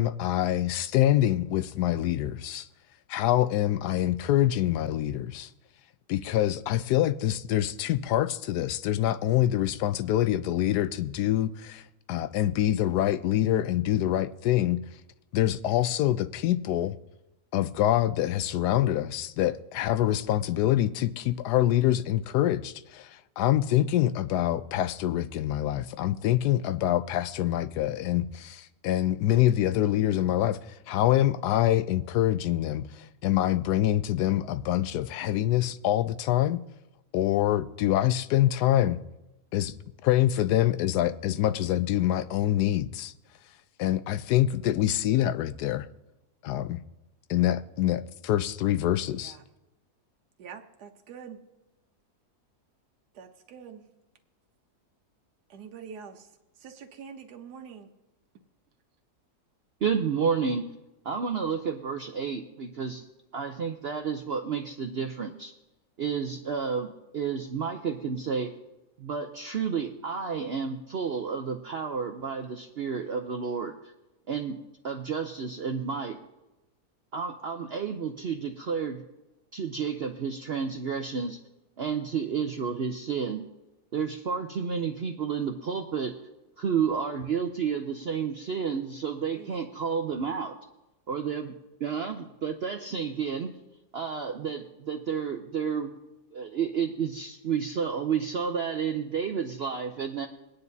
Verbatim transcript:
am I standing with my leaders? How am I encouraging my leaders? Because I feel like this, there's two parts to this. There's not only the responsibility of the leader to do uh, and be the right leader and do the right thing. There's also the people of God that has surrounded us that have a responsibility to keep our leaders encouraged. I'm thinking about Pastor Rick in my life. I'm thinking about Pastor Micah and, and many of the other leaders in my life. How am I encouraging them? Am I bringing to them a bunch of heaviness all the time? Or do I spend time as praying for them as I as much as I do my own needs? And I think that we see that right there um, in that in that first three verses. Yeah, yeah, that's good. That's good. Anybody else? Sister Candy, good morning. Good morning. I want to look at verse eight because I think that is what makes the difference. Is uh, is Micah can say, but truly I am full of the power by the Spirit of the Lord and of justice and might. I'm, I'm able to declare to Jacob his transgressions and to Israel his sin. There's far too many people in the pulpit who are guilty of the same sins, so they can't call them out, or they'll uh, let that sink in. Uh, that that they're they're it, it's we saw we saw that in David's life, and that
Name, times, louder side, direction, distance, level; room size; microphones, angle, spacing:
voice 1, 0.0-2.7 3.1-5.5 6.1-11.8 12.1-14.8 15.3-17.0 17.5-30.6 30.9-36.6 37.1-39.0 39.5-39.7 40.0-43.1 43.8-45.9 46.4-46.8 47.3-49.4, left 13 dB, 85° left, 1.1 m, -25 dB
voice 2, 49.1-49.4 50.4-51.4 53.1-53.8 55.5-56.3 56.6-57.9 89.3-89.5, right 6 dB, 85° right, 1.4 m, -45 dB
voice 3, 59.8-60.6 61.0-63.0 63.3-65.5 66.0-68.5 69.0-73.9 74.3-74.6 74.8-76.2 77.1-79.0 79.5-81.4 81.8-83.4 83.9-86.1 86.6-90.6 91.1-91.5 91.8-93.5 93.9-95.9 96.3-100.3, right 6 dB, 55° right, 0.7 m, -31 dB
22.5 x 9.6 x 2.7 m
omnidirectional pair, 1.7 m